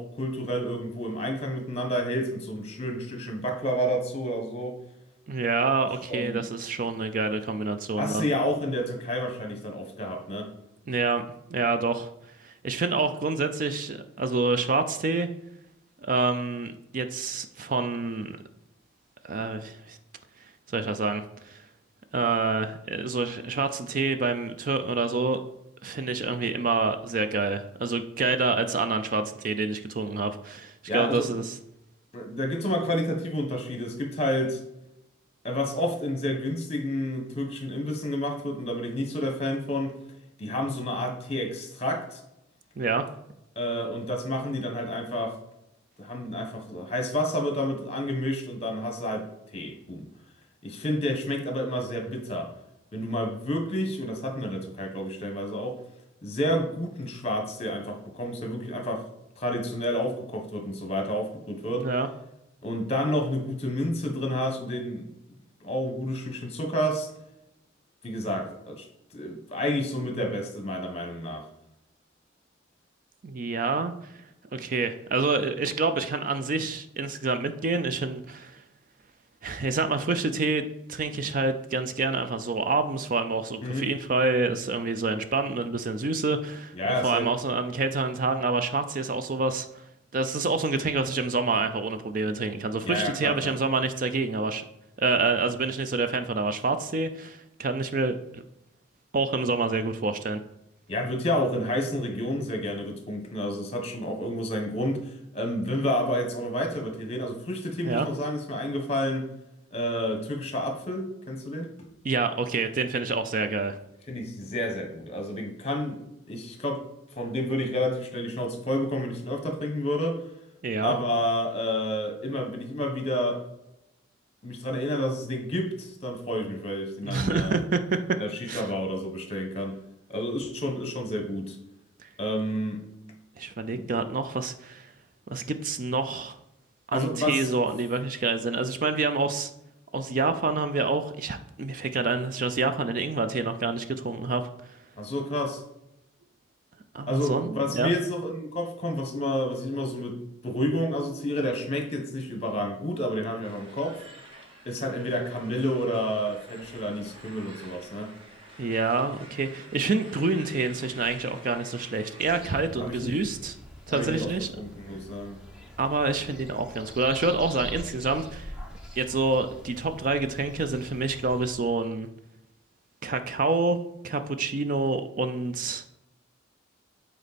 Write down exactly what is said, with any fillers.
kulturell irgendwo im Einklang miteinander hältst, mit so einem schönen Stückchen Baklava dazu oder so. Ja, okay, das Schon ist schon eine geile Kombination hast du dann. ja auch in der Türkei wahrscheinlich dann oft gehabt, ne? Ja, ja, doch. Ich finde auch grundsätzlich, also Schwarztee, ähm, jetzt von, äh, wie soll ich das sagen? Äh, so schwarzen Tee beim Türken oder so, finde ich irgendwie immer sehr geil. Also geiler als anderen schwarzen Tee, den ich getrunken habe. Ich Ja, glaube, das also ist, da gibt es nochmal qualitative Unterschiede. Es gibt halt, äh, was oft in sehr günstigen türkischen Imbissen gemacht wird, und da bin ich nicht so der Fan von, die haben so eine Art Teeextrakt, ja, äh, und das machen die dann halt einfach, haben einfach so heiß Wasser wird damit angemischt und dann hast du halt Tee. Boom. Ich finde, der schmeckt aber immer sehr bitter. Wenn du mal wirklich, und das hatten wir in der Türkei, glaube ich, stellenweise auch, sehr guten Schwarztee einfach bekommst, der wirklich einfach traditionell aufgekocht wird und so weiter, aufgebrüht wird, ja, und dann noch eine gute Minze drin hast und den auch ein gutes Stückchen Zucker hast, wie gesagt, äh, eigentlich so mit der Beste meiner Meinung nach. ja, okay. Also ich glaube, ich kann an sich insgesamt mitgehen. Ich finde, ich sag mal, Früchtetee trinke ich halt ganz gerne einfach so abends, vor allem auch so Mhm. koffeinfrei, ist irgendwie so entspannt mit ein bisschen Süße, Ja, vor allem auch safe. so an kälteren Tagen, aber Schwarztee ist auch sowas, das ist auch so ein Getränk, was ich im Sommer einfach ohne Probleme trinken kann. So Ja, ja, Früchtetee klar, habe ich im klar. Sommer nichts dagegen, aber sch- äh, äh, also bin ich nicht so der Fan von, aber Schwarztee kann ich mir auch im Sommer sehr gut vorstellen. Ja, wird ja auch in heißen Regionen sehr gerne getrunken. Also es hat schon auch irgendwo seinen Grund. Ähm, wenn wir aber jetzt auch weiter über Tee reden, also Früchtetee muss ich noch Ja? sagen, ist mir eingefallen, äh, türkischer Apfel, kennst du den? Ja, okay, den finde ich auch sehr geil. Finde ich sehr, sehr gut. Also den kann, ich glaube, von dem würde ich relativ schnell die Schnauze voll bekommen, wenn ich den öfter trinken würde. Ja, Aber äh, immer, wenn ich immer wieder mich daran erinnere, dass es den gibt, dann freue ich mich, weil ich den dann äh, in der Shisha-Bar oder so bestellen kann. Also ist schon, ist schon sehr gut. Ähm, ich überlege gerade noch, was, was gibt's noch an also was, Teesorten, die wirklich geil sind? Also ich meine, wir haben aus, aus Japan haben wir auch, ich hab, mir fällt gerade ein, dass ich aus Japan den Ingwertee noch gar nicht getrunken habe. ach so krass. Aber Also sonst, was mir ja, jetzt noch in den Kopf kommt, was immer, was ich immer so mit Beruhigung assoziiere, der schmeckt jetzt nicht überragend gut, aber den habe ich einfach im Kopf, ist halt entweder Kamille oder Fenchel, Anis, Kümmel und sowas, ne? ja, okay. Ich finde grünen Tee inzwischen eigentlich auch gar nicht so schlecht. Eher kalt und Habe ich nicht, gesüßt, habe ich nicht oft tatsächlich. getrunken, muss ich sagen. Aber ich finde ihn auch ganz gut. Aber ich würde auch sagen, insgesamt, jetzt so die Top drei Getränke sind für mich, glaube ich, so ein Kakao, Cappuccino und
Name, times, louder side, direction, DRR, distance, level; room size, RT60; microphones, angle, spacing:
voice 1, 0.0-4.7 6.1-6.4 8.0-10.5 30.9-31.3 32.1-34.6 35.4-40.0 40.4-42.2 43.6-45.4 46.0-49.3 49.5-50.1 50.6-52.5 52.9-55.8 56.2-59.1 59.4-61.9 62.6-65.1 65.6-67.1 68.0-68.9 69.1-71.5 83.6-83.9 86.7-87.3 92.8-93.5 100.9-109.3 109.7-111.7 114.1-116.8 117.2-120.2 120.8-123.4 124.4-127.5 128.2-129.7 130.1-131.6 132.2-132.8 133.7-133.9 136.9-137.5 145.0-145.6 147.1-150.2 150.4-154.0 154.6-158.1 162.8-163.1 163.9-164.3 164.6-165.4, equal, 30° left, 4 dB, 1.2 m, -30 dB
voice 2, 5.3-8.3 10.9-11.2 11.5-12.1 12.4-15.3 16.0-18.4 19.2-20.0 20.7-21.6 22.1-25.4 25.8-31.6 42.8-43.1 61.8-62.1 73.2-74.2 74.5-78.6 79.4-86.7 87.0-89.8 90.1-94.6 95.0-98.4 99.1-100.4 107.8-108.1 112.0-113.8 120.6-120.9 127.0-128.2 128.5-128.7 132.0-132.1 133.4-134.9 135.3-136.4 136.9-139.5 139.9-144.8 146.9-147.9 158.6-163.5 163.9-164.5 165.8-168.5 169.0-172.1 173.0-173.8 174.0-175.8, right 3 dB, 45° right, 10 dB, 0.4 m, -27 dB
sound 1, 153.4-162.6, right 1 dB, 30° right, 1.0 m, -48 dB
sound 2, 162.2-171.6, equal, 5° right, 0.8 m, -44 dB
8.2 x 4.3 x 4.1 m, 0.85 s
head